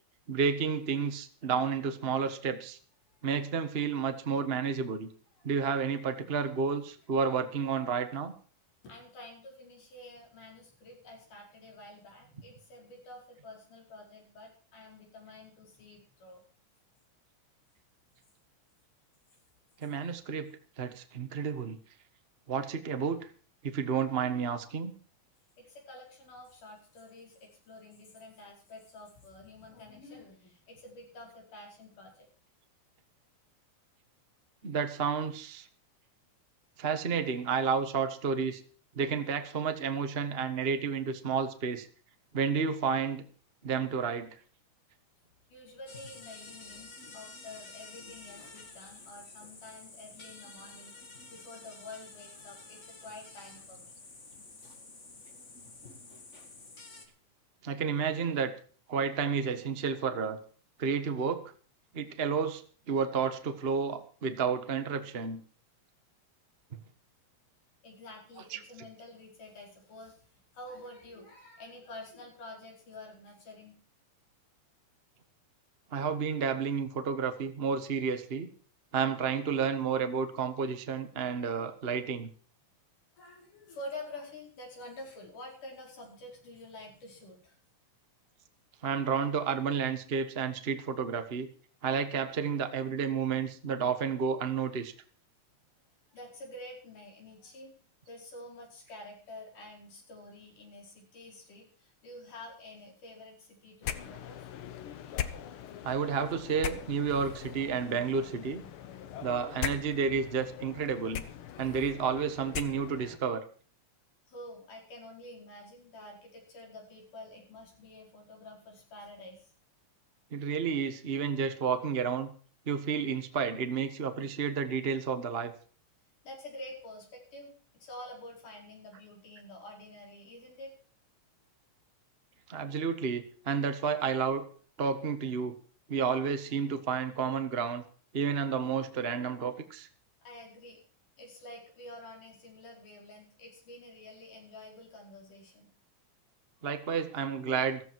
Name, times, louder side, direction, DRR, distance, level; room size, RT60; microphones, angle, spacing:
voice 1, 0.3-2.8 3.2-5.1 5.4-8.3 19.8-20.5 20.8-21.8 22.5-23.2 23.6-24.9 34.6-35.7 36.8-38.6 38.9-41.9 42.3-43.2 43.6-44.3 57.6-58.5 58.9-60.4 60.8-61.4 61.9-65.4 68.5-68.6 75.9-78.5 78.9-82.3 88.8-91.5 91.8-94.9 105.8-108.6 109.2-111.2 111.6-113.4 120.3-122.3 122.7-125.5 132.5-134.4 134.8-135.5 135.9-137.8 138.1-139.9 146.6-147.8, right 6 dB, 70° right, 8 dB, 0.5 m, -31 dB
voice 2, 8.8-16.4 25.6-32.3 45.5-54.0 67.8-70.3 70.5-73.8 83.2-87.6 96.1-97.7 98.1-104.5 114.3-119.5 126.2-127.5 127.8-130.7 140.2-140.8 141.2-145.7, left 1 dB, 80° left, 0 dB, 6.5 m, -48 dB
sound 1, 45.9-57.1, left 3 dB, 25° left, 1.8 m, -50 dB
sound 2, 103.8-113.2, left 10 dB, 65° left, 1.4 m, -40 dB
15.5 x 14.5 x 4.7 m, 0.41 s
omnidirectional pair, 3.6 m